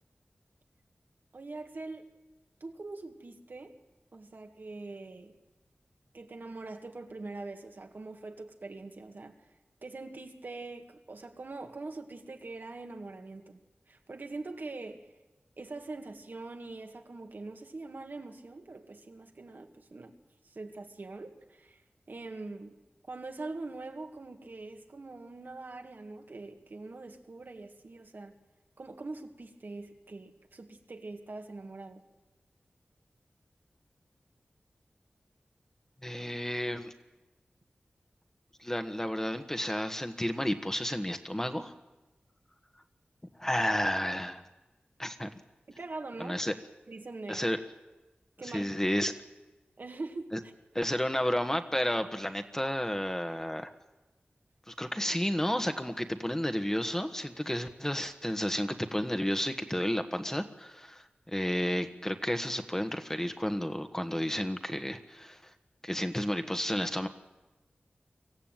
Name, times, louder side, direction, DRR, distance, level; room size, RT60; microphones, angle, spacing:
voice 1, 1.3-2.1 2.6-3.8 4.1-5.3 6.1-9.4 9.8-13.6 13.9-15.1 15.6-20.1 20.4-21.8 22.1-22.8 23.1-28.4 28.8-32.0 45.7-46.4 46.9-47.5 48.4-48.7 49.8-50.5, right 3 dB, 65° right, 4 dB, 2.0 m, -43 dB
voice 2, 36.0-36.9 38.6-41.7 43.4-44.4 45.0-45.3 46.2-46.5 47.3-47.6 48.4-49.2 50.3-50.4 50.7-53.7 54.7-65.5 65.8-67.1, equal, 15° left, 7 dB, 1.6 m, -32 dB
24.5 x 14.5 x 9.2 m, 1.1 s
cardioid pair, 50°, 4 cm